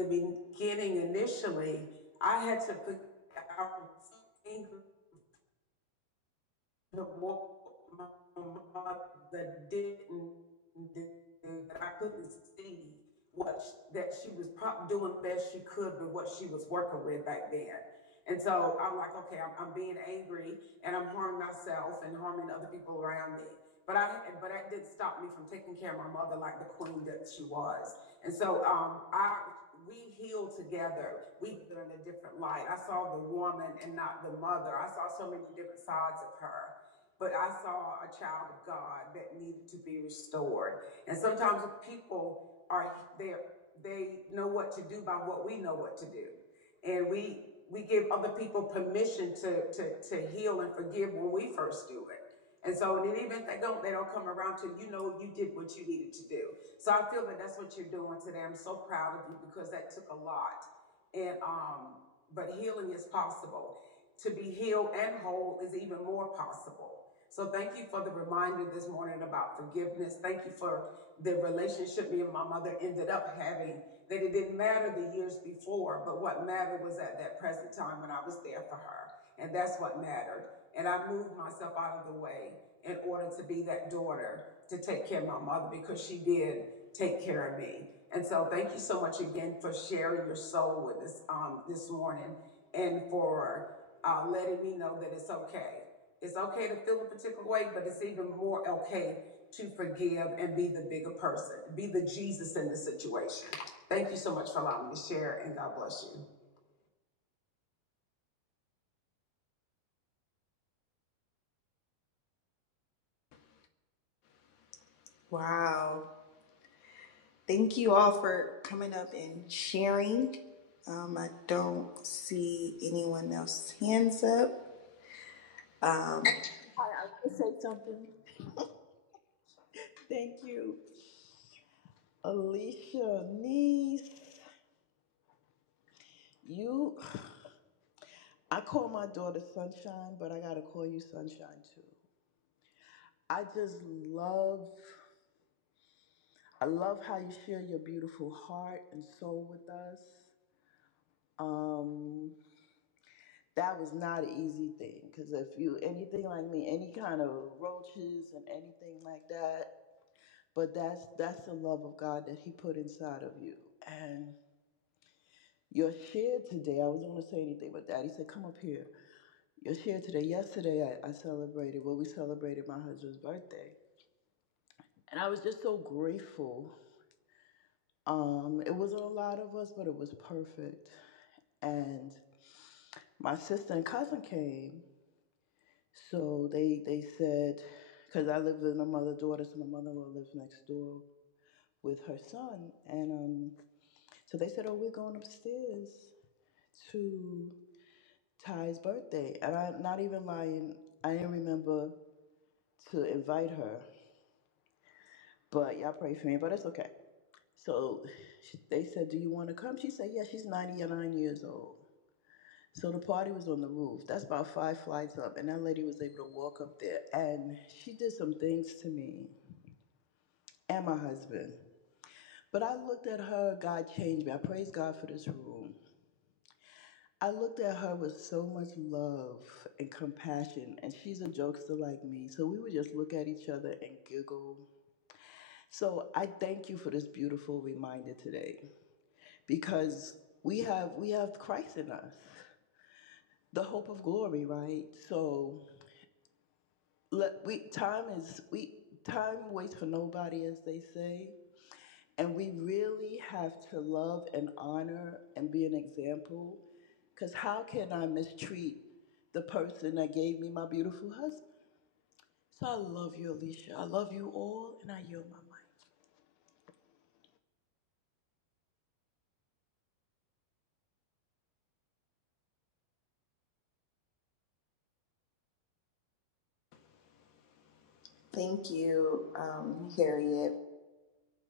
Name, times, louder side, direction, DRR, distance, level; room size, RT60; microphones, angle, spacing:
voice 1, 0.0-1.9 2.2-3.0 3.3-3.9 4.1-4.8 6.9-7.4 8.0-8.1 8.4-8.9 9.3-10.3 10.7-11.1 11.4-12.3 12.6-12.9 13.3-17.8 18.3-20.5 20.8-23.5 23.9-27.9 28.2-29.4 29.7-36.7 37.2-39.6 39.8-42.3 42.7-43.4 43.8-46.3 46.8-47.4 47.7-52.2 52.6-56.5 56.8-60.5 61.1-61.9 62.3-63.7 64.2-67.0 67.3-70.8 71.2-73.8 74.1-79.1 79.4-80.4 80.7-82.5 82.8-84.4 84.7-86.6 86.9-87.8 88.1-92.3 92.7-93.7 94.0-95.8 96.2-99.1 99.5-106.2, left 3 dB, 25° left, 1 dB, 1.2 m, -36 dB
voice 2, 115.3-116.0 116.9-117.1 117.5-120.3 120.8-124.5 125.8-126.6 278.3-280.6, left 6 dB, 70° left, 7 dB, 2.4 m, -31 dB
voice 3, 126.8-128.7 129.7-131.6 132.2-134.6 136.0-137.5 138.0-141.6 142.8-145.1 146.5-150.0 151.4-152.3 153.1-159.7 160.2-163.5 163.8-164.3 165.7-169.3 169.7-173.7 175.1-176.8 178.1-181.3 181.6-182.1 182.4-184.8 185.9-191.0 191.8-193.5 194.1-196.0 196.8-197.5 198.4-200.7 201.0-201.9 202.8-203.9 204.9-206.9 207.6-211.7 212.3-219.3 219.6-219.7 220.7-221.6 222.0-225.7 226.6-234.7 235.1-238.6 239.2-240.1 240.4-242.5 242.9-243.2 243.5-246.1 247.1-248.7 249.1-256.6 257.2-258.7 259.3-261.4 262.6-265.6, left 11 dB, 90° left, 7 dB, 2.9 m, -37 dB
24.5 x 8.9 x 4.7 m, 1.2 s
omnidirectional pair, 4.7 m